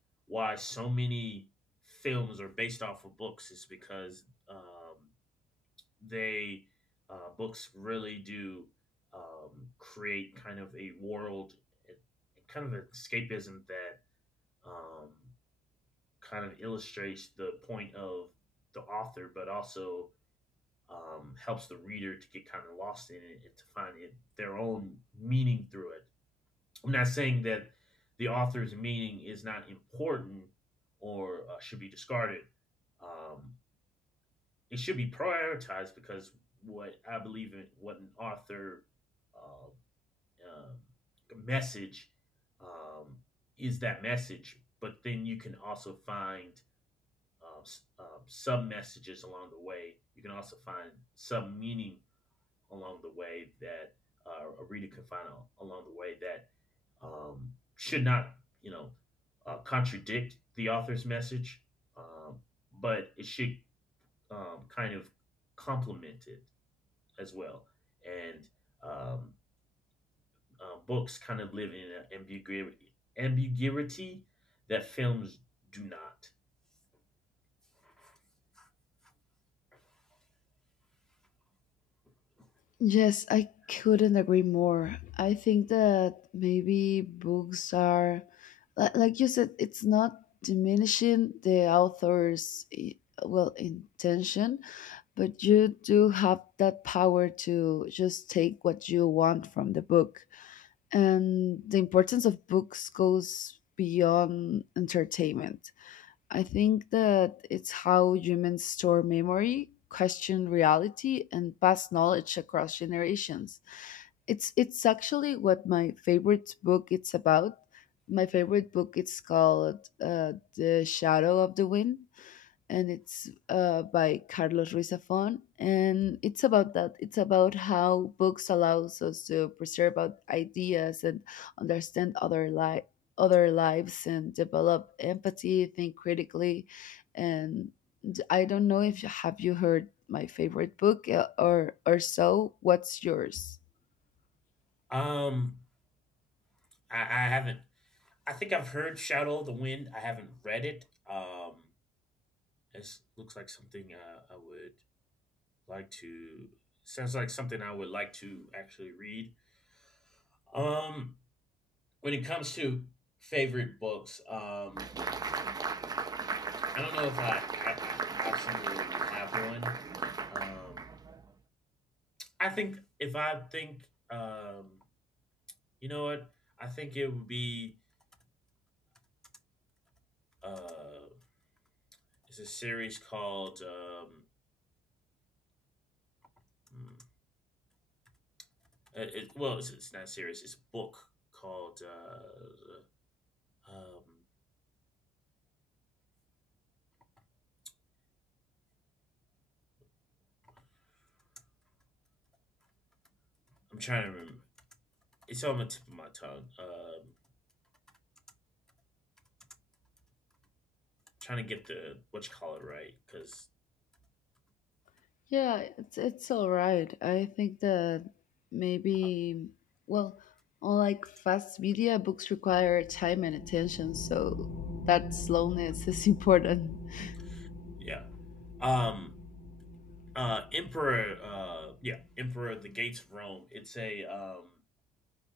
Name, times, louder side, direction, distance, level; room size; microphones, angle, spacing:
voice 1, 0.3-1.4 1.9-4.2 4.5-5.0 6.0-6.6 7.1-8.7 9.1-11.6 12.5-14.0 14.6-15.3 16.2-18.3 18.7-20.1 20.9-26.0 26.8-27.7 28.2-30.5 31.0-32.5 33.0-33.6 34.7-36.3 36.6-38.8 39.3-39.7 40.4-40.8 41.3-42.1 42.6-43.2 43.6-46.5 47.4-52.0 52.7-53.9 54.3-56.5 57.0-58.4 58.6-58.9 59.5-61.6 62.0-62.4 62.7-63.6 64.3-65.1 65.6-66.4 67.2-67.6 68.0-68.5 68.8-69.3 70.6-72.8 73.2-74.2 74.7-75.4 75.7-76.1 77.8-78.2 78.6-78.7 79.7-79.8 144.9-145.6 146.9-147.6 148.3-151.7 152.7-154.7 155.7-156.5 156.9-159.3 159.8-159.9 160.5-161.1 162.0-162.9 163.2-164.9 166.7-169.8 170.3-171.0 172.2-174.8 175.8-176.3 176.6-177.8 180.4-181.2 182.3-184.2 186.7-187.0 188.9-191.1 191.3-192.8 193.6-194.2 203.7-204.4 205.3-207.1 211.2-213.5 219.0-219.1 227.1-227.5 227.8-228.1 228.6-229.2 230.1-234.5, left 1 dB, 5° left, 1.9 m, -38 dB
voice 2, 82.8-92.9 93.2-117.6 118.1-132.8 133.2-137.7 138.0-143.6 215.3-218.1 218.5-219.5 219.9-220.2 220.6-224.5 224.9-227.1, left 11 dB, 50° left, 0.4 m, -28 dB
sound 1, 164.8-171.2, right 4 dB, 20° right, 0.9 m, -36 dB
sound 2, 222.5-232.5, left 2 dB, 70° left, 1.9 m, -43 dB
5.2 x 4.2 x 5.1 m
cardioid pair, 110°, 17 cm